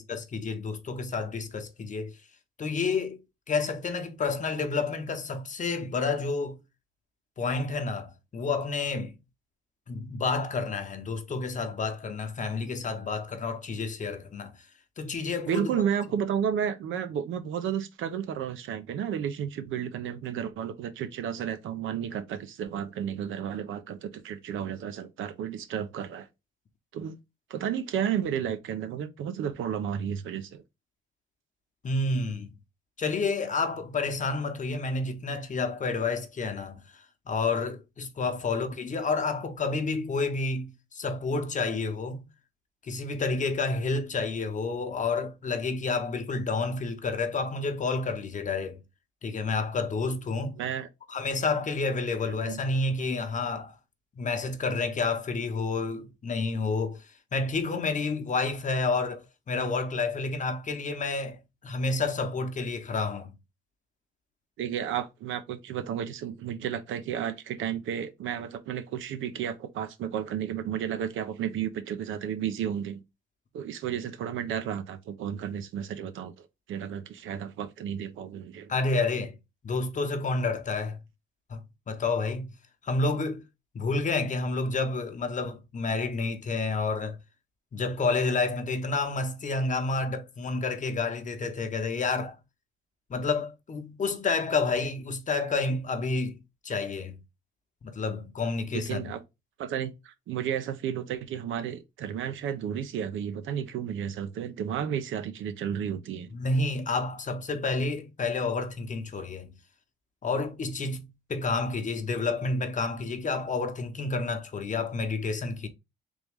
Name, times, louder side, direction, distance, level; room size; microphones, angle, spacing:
voice 1, 0.0-2.1 2.6-3.2 3.5-6.6 7.4-9.2 9.9-14.5 15.0-15.7 31.8-32.5 33.0-42.2 42.9-48.8 49.2-50.6 51.1-53.7 54.2-57.0 57.3-63.3 78.7-79.3 79.6-81.0 81.5-82.5 82.8-83.4 83.7-87.2 87.7-92.4 93.1-96.4 96.6-97.2 97.8-99.1 106.3-109.5 110.2-115.7, left 3 dB, 40° left, 0.9 m, -29 dB
voice 2, 15.5-26.3 26.9-27.1 27.5-30.6 50.6-50.9 52.3-52.6 64.6-73.0 73.5-76.3 76.7-78.7 98.7-99.2 99.6-106.3, right 9 dB, 80° right, 0.7 m, -32 dB
3.5 x 3.0 x 3.5 m
cardioid pair, 90°, 20 cm